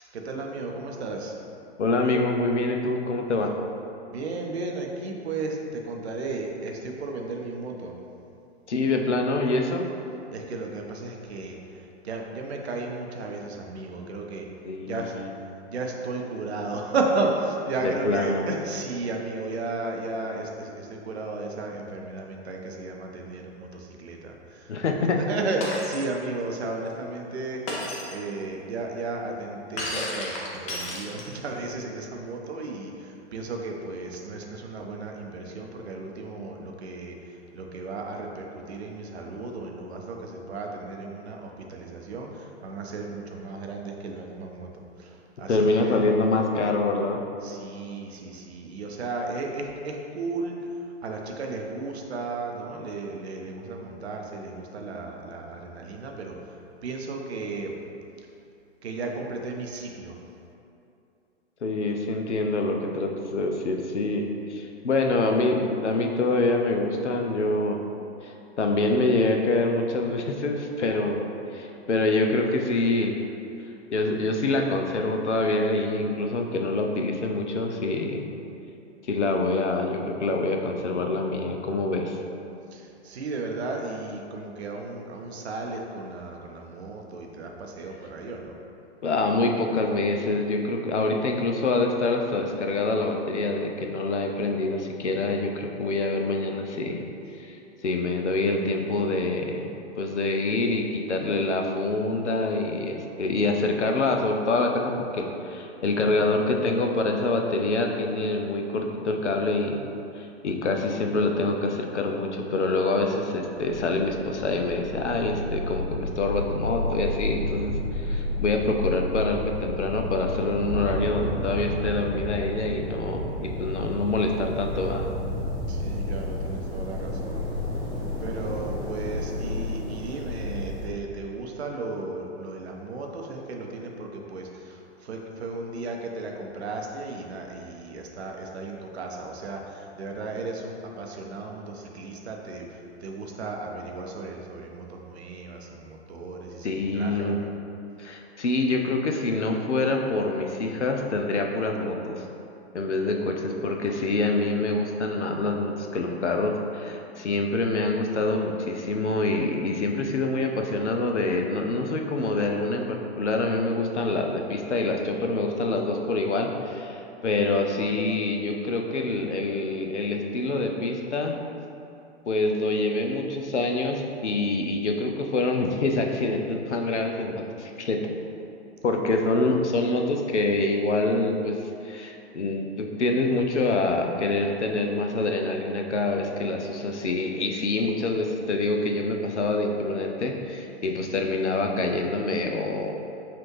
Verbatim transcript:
¿Qué tal, amigo? ¿Cómo estás? Hola amigo, muy bien, ¿y tú? ¿Cómo te va? Bien, bien, aquí pues te contaré, estoy por vender mi moto. Sí, de plano, ¿y eso? Es que lo que pasa es que ya, ya me caí muchas veces, amigo. Creo que ya, es- Sí, ya estoy curado. Ya de creo que plano. sí, amigo, ya, ya es- es- estoy curado de esa enfermedad mental que se llama tener motocicleta. Sí, amigo, o sea, honestamente, eh, ya, ya atenté contra, contra mi vida muchas veces en esa moto y pienso que pues no es, no es una buena inversión porque al último lo que, lo que va a repercutir en mi salud o en los gastos que se pueda tener en una hospitalización van a ser mucho más grandes que la misma moto. Así Termina que saliendo más caro, ¿verdad? sí, sí, sí. Y o sea, e- es, es cool, a las chicas les gusta, ¿no? Le, le, les gusta montarse, les gusta la, la adrenalina, pero pienso que, que ya completé mi ciclo. Sí, sí entiendo lo que tratas de decir, sí. Bueno, a mí, a mí todavía me gustan, yo también me llegué a caer muchas veces, pero, pero yo creo que sí, yo, yo sí la conservo todavía ahí, incluso aunque no la utilice mucho, sí, sí la voy a, yo creo que la voy a conservar la mía, ¿cómo ves? Sí, de verdad, y como que aún, aún sales con la, con la moto y te das paseo por ahí, ¿o no? Ah, muy pocas veces. Yo creo que ahorita incluso ha de estar hasta descargada la batería de que no la he prendido siquiera. Yo creo que voy a ver mañana si, si me doy el tiempo de, pues de ir y quitarle la funda y este, y acercarla sobre toda la casa porque el cargador que tengo para esa batería tiene muy cortito el cable y, y casi siempre lo tengo que acercar mucho, pero luego a veces este sale mi esposa y me dice, ay, este, como que me estorba tu moto y así, entonces voy a procurar pararme temprano para hacerlo en un horario donde todavía esté dormida ella y no, y pues no, no molestar tanto, ¿va? Sí, claro, tienes toda la razón. Pero pues, y, y dime, ¿te, te gusta lo, lo de las motos? ¿Es que lo tienes porque pues fue, fue un día que te la compraste y, na- y está, está ahí en tu casa? O sea, ¿de verdad eres un apasionado motociclista? ¿Te, te gusta averiguar sobre, sobre motos nuevas y motores y cilindraje o Sí, no? sí, yo creo que si no fuera por mis hijas, tendría puras motos en vez de coches, porque sí, a mí me gustan más las motos que los carros. Siempre me han gustado muchísimo y, y siempre he sido muy apasionado de, no, no soy como de alguna en particular, a mí me gustan las de pista y las chopper, me gustan las dos por igual. Pero sí, yo creo que el, el, el estilo de pista, pues lo llevé muchos años y, y yo creo que fueron mis accidentes más graves en motocicleta, porque son, son motos que igual, pues, mm, tú tiendes mucho a querer tener más adrenalina cada vez que las usas y, y sí, muchas veces te digo que yo me pasaba de imprudente y pues terminaba cayéndome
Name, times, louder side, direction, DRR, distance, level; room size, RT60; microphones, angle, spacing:
voice 1, 0.1-1.3 4.1-7.9 10.3-14.5 14.9-15.2 15.7-46.1 47.4-56.4 56.8-57.8 58.8-60.2 82.7-88.5 125.7-127.5 128.2-147.5 153.0-153.2, right 3 dB, 70° right, 1 dB, 0.7 m, -34 dB
voice 2, 1.8-3.5 8.7-9.8 14.6-15.3 17.8-18.5 24.7-25.2 45.5-47.2 61.6-67.8 68.2-71.2 71.5-73.2 73.9-78.3 79.0-82.2 89.0-97.0 97.4-99.7 100.0-109.8 110.1-125.1 146.6-147.4 148.0-152.2 152.7-171.3 172.3-178.1 178.8-192.9, left 2 dB, 80° left, 3 dB, 0.5 m, -26 dB
Shatter, 25.6-26.0 27.7-28.2 29.8-31.5, left 1 dB, 20° left, 0.6 m, -32 dB
sound 1, 113.7-130.9, left 1 dB, 15° right, 0.8 m, -31 dB
5.7 x 2.5 x 3.0 m, 2.7 s
figure-of-eight pair, 105°, 34 cm